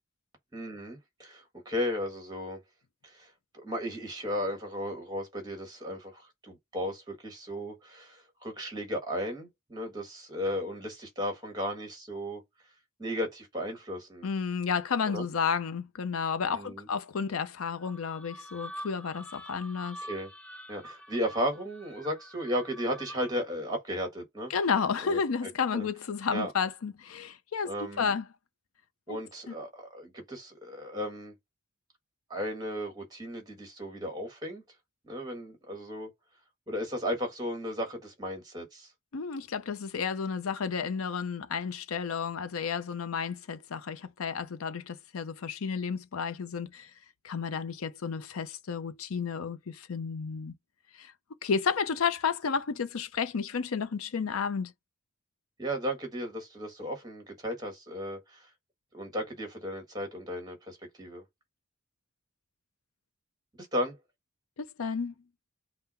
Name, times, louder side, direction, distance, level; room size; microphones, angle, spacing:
voice 1, 0.5-2.6 3.0-12.4 13.0-14.3 15.1-15.2 16.5-16.9 20.0-20.3 20.7-24.5 25.0-25.9 26.3-26.5 27.6-28.1 29.1-31.3 32.3-34.6 35.0-36.1 36.7-38.9 55.6-58.5 58.9-61.2 63.6-64.0, equal, 20° right, 1.6 m, -35 dB
voice 2, 14.2-20.0 24.5-28.2 29.1-29.2 29.5-29.6 39.1-46.9 47.2-50.5 50.9-51.1 51.4-54.7 64.6-65.1, left 6 dB, 80° left, 0.6 m, -32 dB
sound 1, 17.8-23.5, equal, 5° left, 0.4 m, -46 dB
5.6 x 2.1 x 4.1 m
head